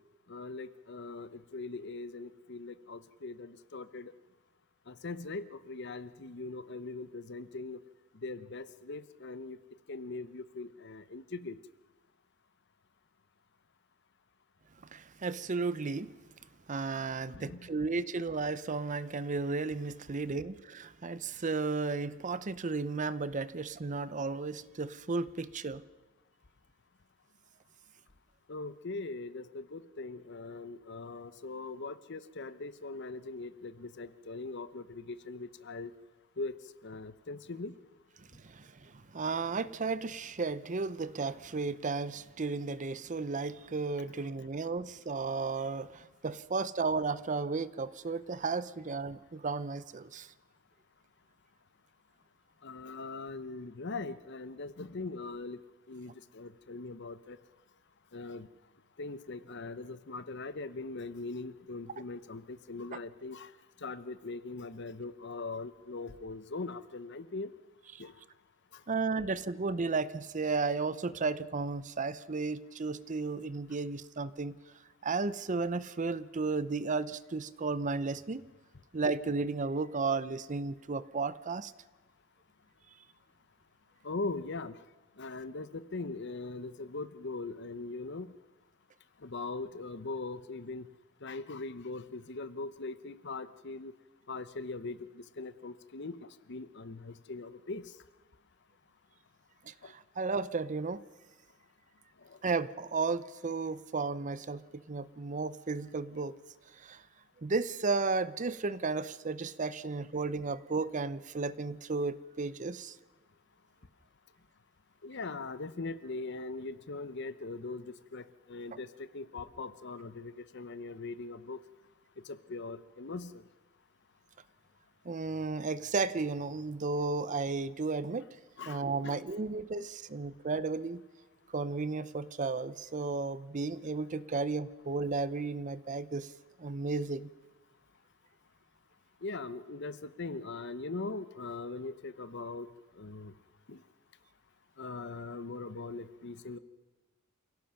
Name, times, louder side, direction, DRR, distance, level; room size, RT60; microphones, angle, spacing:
voice 1, 0.3-4.1 4.9-7.8 8.2-9.6 9.9-11.6 17.1-17.7 28.5-35.9 36.4-36.6 36.8-37.8 52.6-55.6 55.9-57.4 58.1-58.5 59.0-63.5 63.8-67.5 68.0-68.2 68.7-68.8 84.0-84.8 85.2-88.3 89.2-90.9 91.2-93.9 94.3-97.9 99.8-99.9 102.2-102.4 115.0-121.6 122.2-123.4 128.6-129.2 134.3-134.4 139.2-142.7 143.0-143.3 143.7-143.8 144.8-146.6, left 3 dB, 60° left, 13 dB, 0.9 m, -41 dB
voice 2, 14.9-16.1 16.7-25.8 38.3-50.3 68.9-74.6 75.0-78.4 78.9-81.7 99.6-101.0 102.4-106.3 106.7-107.0 107.4-113.0 125.0-128.3 128.7-131.0 131.5-136.3 136.6-137.3, right 4 dB, 40° right, 16 dB, 0.6 m, -34 dB
28.5 x 16.5 x 5.9 m, 1.2 s
head